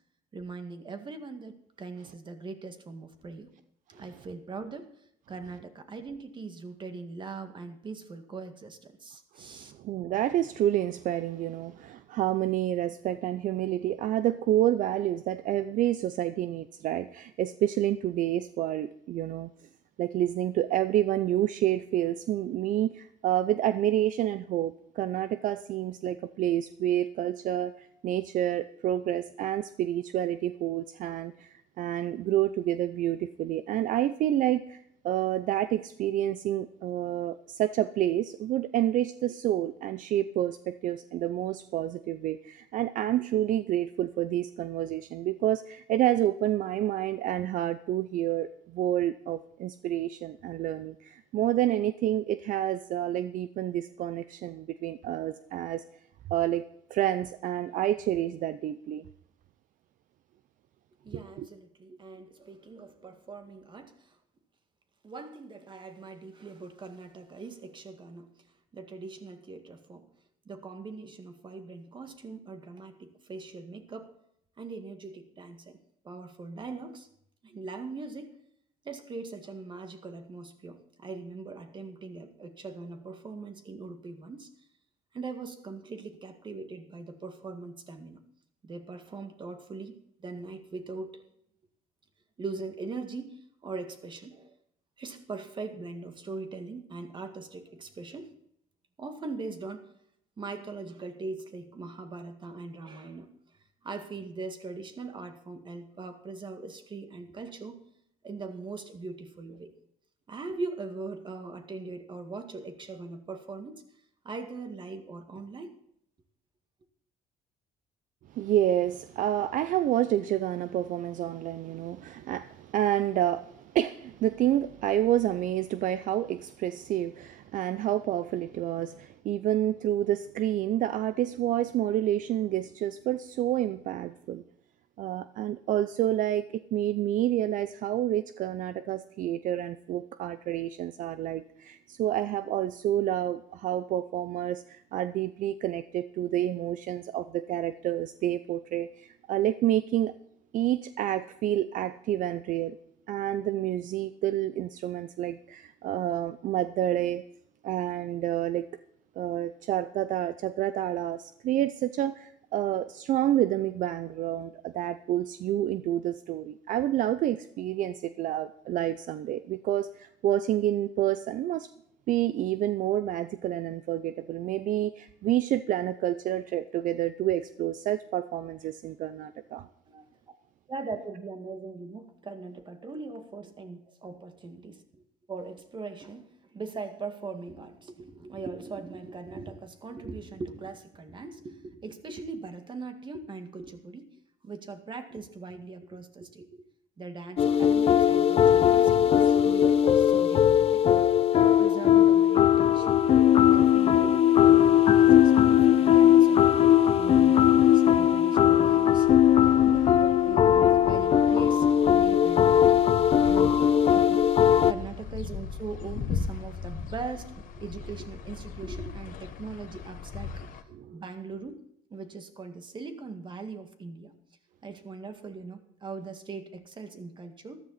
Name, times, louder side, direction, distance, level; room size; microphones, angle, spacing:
voice 1, 0.3-3.5 3.9-4.8 5.3-9.7 61.0-64.2 65.0-68.3 68.7-70.1 70.5-74.2 74.6-75.8 76.0-77.1 77.4-78.3 78.8-84.5 85.1-88.2 88.6-91.2 92.4-94.5 95.0-98.4 99.0-99.9 100.4-103.3 103.8-107.8 108.2-109.7 110.3-113.8 114.2-115.7 179.9-180.1 180.7-194.1 194.4-196.6 197.0-200.8 201.4-202.9 203.4-206.4 206.9-209.1 209.6-212.6 213.0-214.3 214.6-220.6 220.9-221.6 221.9-224.1 224.6-227.6, right 4 dB, 30° right, 2.0 m, -41 dB
voice 2, 9.4-19.5 20.0-55.8 56.3-56.6 56.9-59.1 61.4-61.5 118.3-134.4 135.0-136.4 136.7-150.1 150.5-152.8 153.1-157.2 157.6-158.6 159.2-171.7 172.1-179.7 209.4-209.7 213.0-213.3 220.7-221.0, right 12 dB, 60° right, 0.6 m, -29 dB
sound 1, 197.4-214.7, left 10 dB, 40° left, 0.6 m, -20 dB
sound 2, 208.6-220.6, left 5 dB, 65° left, 1.4 m, -39 dB
14.0 x 13.5 x 4.1 m
cardioid pair, 120°, 15 cm